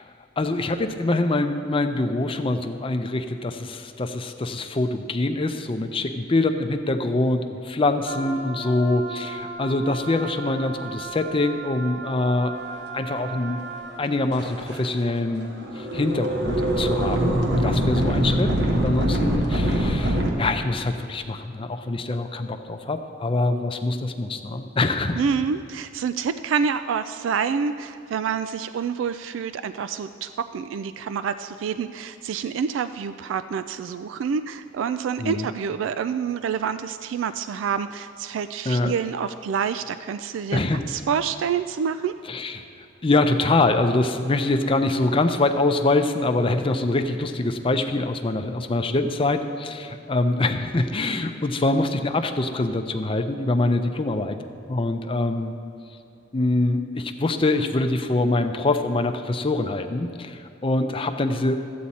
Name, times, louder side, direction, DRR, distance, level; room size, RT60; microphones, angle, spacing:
voice 1, 0.0-12.5 12.9-13.6 14.0-25.2 35.2-35.5 38.7-38.9 40.5-40.8 42.3-54.4 54.7-55.5 56.3-61.5, left 2 dB, 30° left, 7 dB, 0.6 m, -24 dB
Wind instrument woodwind instrument, 8.0-14.0, right 4 dB, 45° right, 2.0 m, -36 dB
sound 1, 13.2-13.3 14.0-14.1 14.3-14.9 15.5-20.3, equal, 60° right, 1.2 m, -23 dB
voice 2, 25.2-40.6 40.9-42.1, right 6 dB, 85° right, 11 dB, 0.3 m, -27 dB
13.0 x 8.5 x 4.2 m, 2.6 s
head